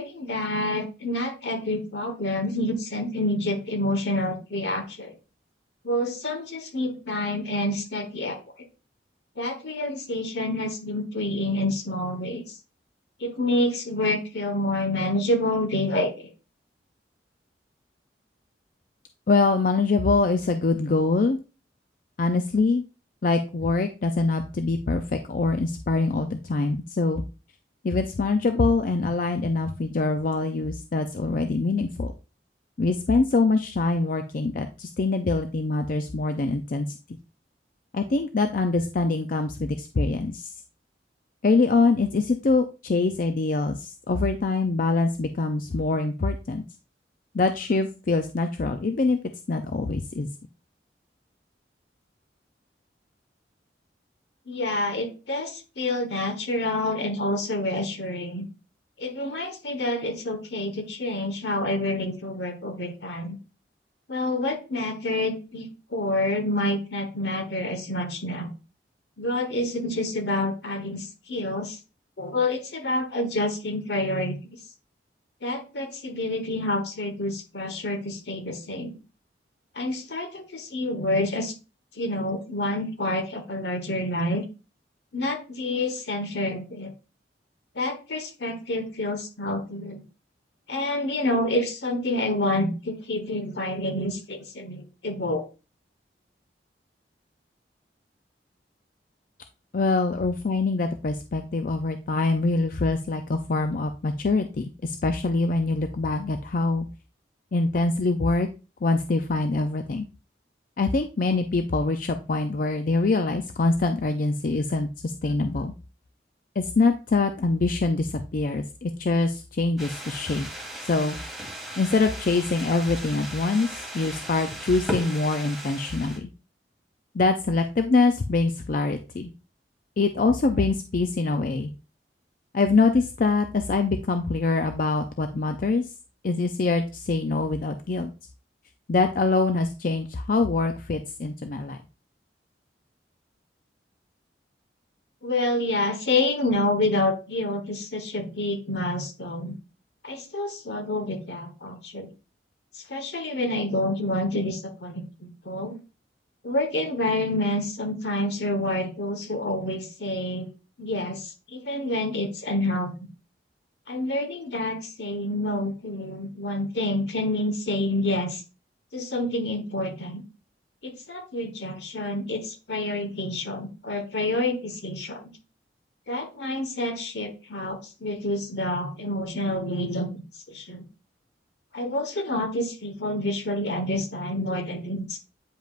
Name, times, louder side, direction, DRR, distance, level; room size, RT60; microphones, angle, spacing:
voice 1, 0.0-5.1 5.8-8.4 9.4-12.4 13.2-16.3 54.5-58.4 59.0-63.4 64.1-68.5 69.2-71.8 72.2-74.6 75.4-78.9 79.7-81.5 82.0-84.4 85.1-86.9 87.7-90.0 90.7-95.4 145.2-149.6 150.0-152.1 152.9-155.8 156.4-160.5 160.8-162.9 163.9-168.4 168.9-170.2 170.8-175.3 176.1-180.1 180.5-180.8 181.7-185.3, left 1 dB, 75° left, 6 dB, 1.3 m, -28 dB
voice 2, 19.3-21.4 22.2-22.8 23.2-27.2 27.8-32.1 32.8-36.9 37.9-40.5 41.4-46.6 47.3-49.2 49.5-50.3 99.7-106.9 107.5-108.5 108.8-110.1 110.8-115.7 116.6-120.5 120.8-121.2 121.8-126.3 127.1-129.3 130.0-131.7 132.5-135.9 136.2-138.1 138.9-141.8, left 3 dB, 50° left, 7 dB, 0.5 m, -24 dB
sound 1, 119.8-126.2, right 1 dB, ahead, 1.9 m, -37 dB
9.0 x 5.2 x 2.5 m, 0.31 s
head